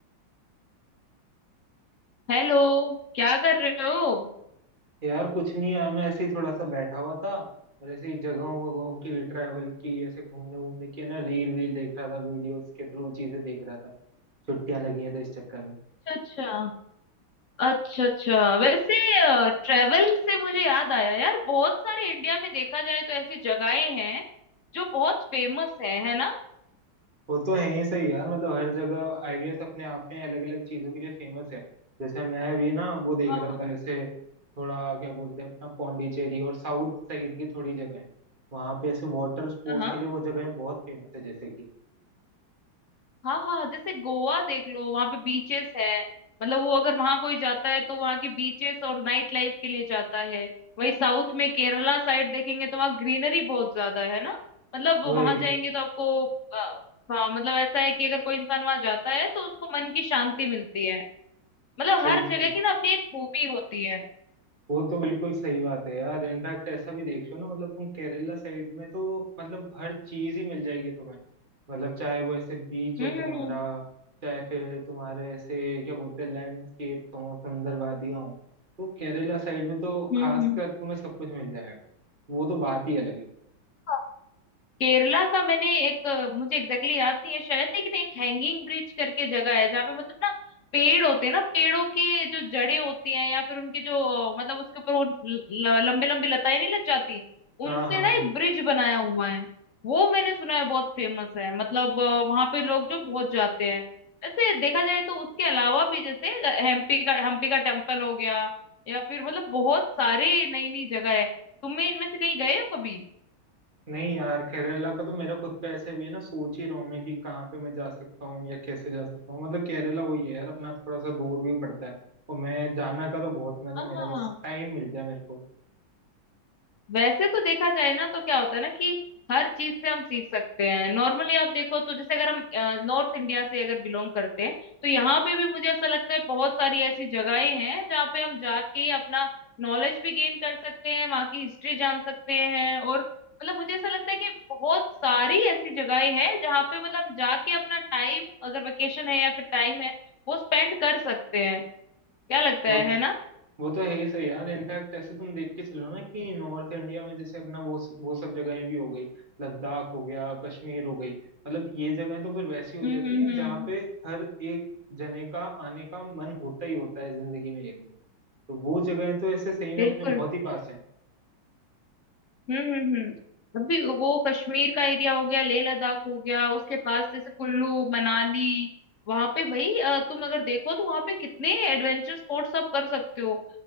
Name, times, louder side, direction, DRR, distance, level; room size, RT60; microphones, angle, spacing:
voice 1, 2.3-4.3 16.1-16.7 17.6-24.2 24.7-26.4 33.3-33.4 39.7-40.0 43.2-46.1 46.4-50.5 50.8-54.4 54.7-56.8 57.1-61.0 61.8-64.0 73.0-73.6 80.1-80.6 83.9-84.0 84.8-90.3 90.7-97.2 97.6-99.5 99.8-103.8 104.2-108.5 108.9-111.3 111.6-113.0 123.8-124.4 126.9-128.9 129.3-134.5 134.8-139.3 139.6-143.0 143.4-149.9 150.3-151.6 152.3-153.1 162.8-163.7 169.8-170.2 172.5-173.2 173.5-178.7 179.1-183.4, left 4 dB, 50° left, 3 dB, 1.0 m, -26 dB
voice 2, 5.0-7.5 7.8-13.8 14.5-15.8 27.3-31.6 32.0-34.1 34.6-38.0 38.5-41.6 55.0-55.5 62.0-62.5 64.7-71.2 71.7-73.8 74.2-78.3 78.8-81.8 82.3-83.3 97.6-98.2 113.9-117.9 118.2-121.9 122.3-124.2 124.4-125.4 152.7-152.9 153.6-159.1 159.4-161.2 161.4-164.6 165.0-167.9 168.5-170.8, right 2 dB, 25° right, 0 dB, 1.4 m, -32 dB
7.1 x 6.6 x 3.3 m, 0.76 s
omnidirectional pair, 2.2 m